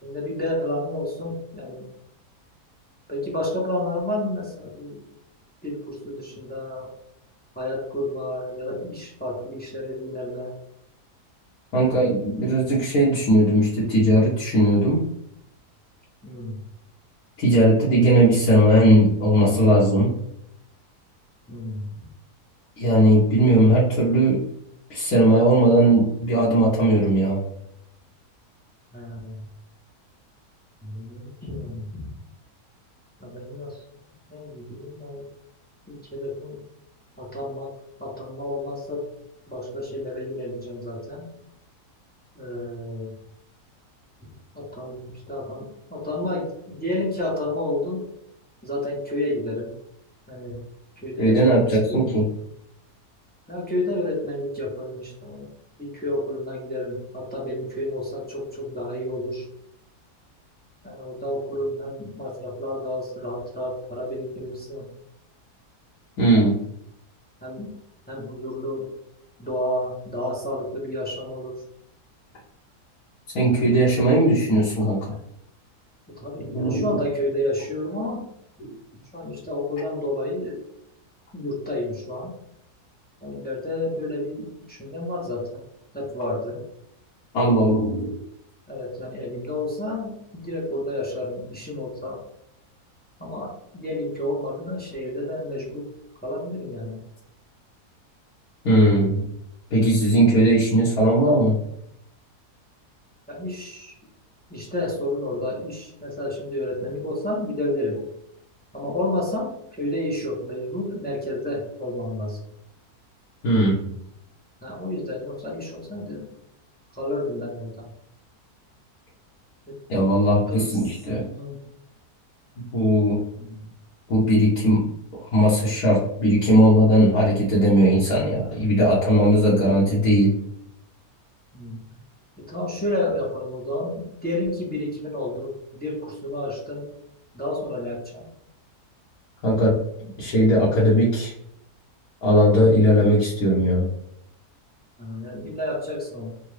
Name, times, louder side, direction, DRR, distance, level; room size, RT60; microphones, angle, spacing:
voice 1, 0.0-1.9 3.1-5.0 5.6-6.9 7.6-10.5 11.8-12.1 16.2-16.6 21.5-22.0 28.9-29.4 30.8-32.1 33.2-33.8 34.3-35.2 35.9-36.6 37.2-37.7 38.0-39.1 39.5-41.3 42.4-43.1 44.2-48.0 48.6-49.7 50.3-50.6 51.0-52.2 53.5-55.5 55.8-59.5 60.8-64.9 67.4-67.7 68.1-68.9 69.4-71.6 76.2-78.2 79.1-80.6 81.3-82.3 83.2-85.6 85.9-86.6 88.7-90.2 90.4-92.2 93.2-95.9 96.2-97.0 103.3-103.9 104.5-108.0 108.7-112.4 114.6-116.3 116.9-117.9 119.7-119.8 120.5-120.8 121.3-121.6 123.4-123.7 131.5-132.0 132.4-136.9 137.3-138.3 145.0-146.3, left 1 dB, 10° left, -3 dB, 0.4 m, -30 dB
voice 2, 11.7-15.0 17.4-20.1 22.8-24.4 24.9-27.4 51.2-52.2 66.2-66.6 73.3-75.1 76.5-77.0 87.3-88.1 98.6-99.2 99.7-101.6 113.4-114.0 119.9-121.2 122.7-123.2 124.1-124.8 125.3-130.3 139.4-139.7 140.2-141.3 142.2-143.9, right 1 dB, 70° left, -6 dB, 1.3 m, -18 dB
3.7 x 2.3 x 3.1 m, 0.74 s
omnidirectional pair, 1.7 m